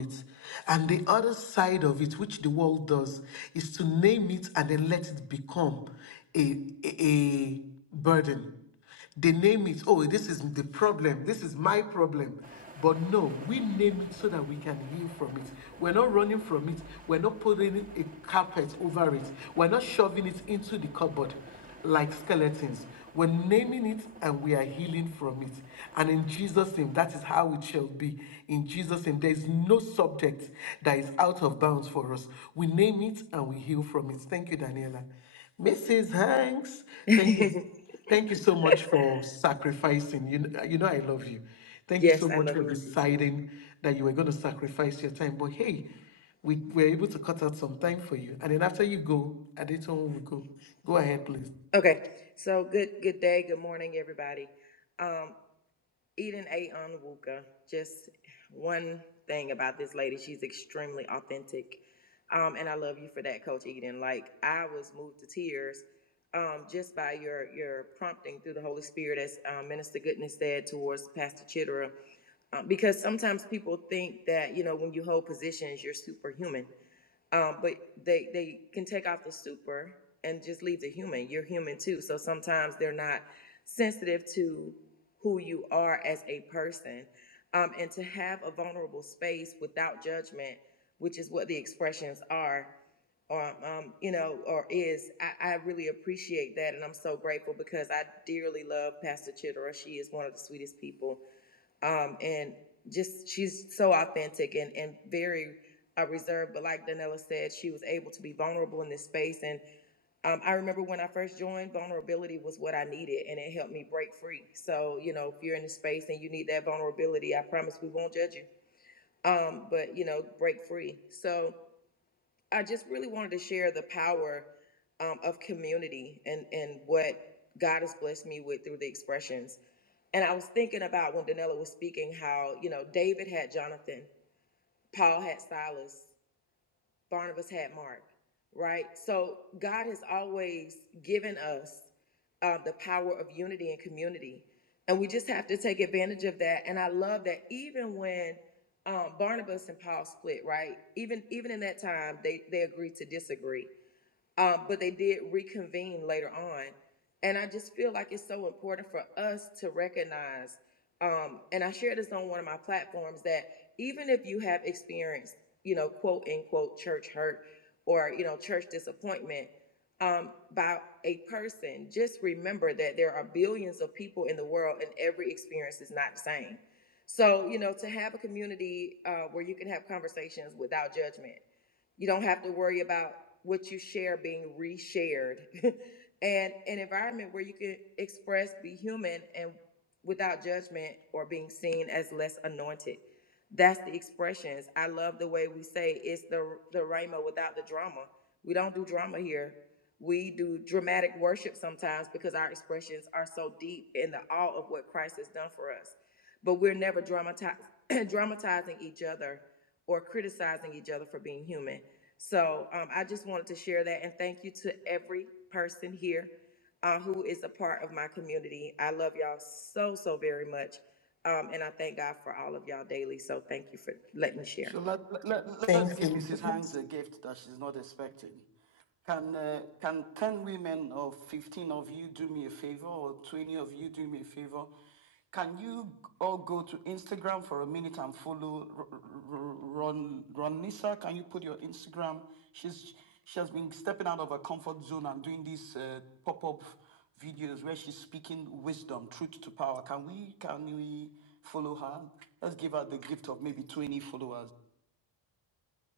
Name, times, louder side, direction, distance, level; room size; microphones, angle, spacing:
voice 1, 0.0-7.6 7.9-8.5 8.9-12.4 12.8-21.3 21.8-35.0 35.3-37.5 38.1-45.8 46.4-50.4 50.8-51.5 225.7-226.5, left 10 dB, 60° left, 1.6 m, -28 dB
sound 1, 12.4-27.3, right 2 dB, 15° right, 2.2 m, -50 dB
voice 2, 37.1-37.6 38.1-38.2 38.6-39.1 42.0-42.9 51.7-52.0 52.4-54.5 55.0-55.3 56.2-57.4 57.7-57.9 58.3-61.6 62.3-65.8 66.3-72.2 72.5-76.7 77.3-79.9 80.2-84.7 85.2-90.6 91.0-92.7 93.3-101.2 101.8-102.5 102.8-105.5 106.0-109.6 110.2-118.4 118.9-119.0 119.2-121.5 122.5-124.4 125.0-127.1 127.5-129.5 130.1-134.1 134.9-135.9 137.1-138.0 138.5-141.7 142.4-144.4 144.9-148.4 148.9-153.6 154.4-156.7 157.2-160.5 161.0-163.5 163.8-165.3 165.6-167.4 167.9-169.5 170.0-176.6 177.1-181.4 182.0-183.2 183.4-185.8 186.2-189.5 190.0-193.0 193.5-198.1 198.4-199.5 200.0-205.8 206.4-207.6 207.9-209.4 209.9-211.8 212.2-215.3 215.5-216.3 216.8-220.7 221.2-224.7, left 4 dB, 20° left, 1.3 m, -33 dB
voice 3, 224.7-228.4 229.1-235.9 236.2-242.2 242.5-251.1 251.4-252.1 252.4-254.5, right 8 dB, 70° right, 1.6 m, -38 dB
27.0 x 19.0 x 9.9 m
cardioid pair, 125°, 47 cm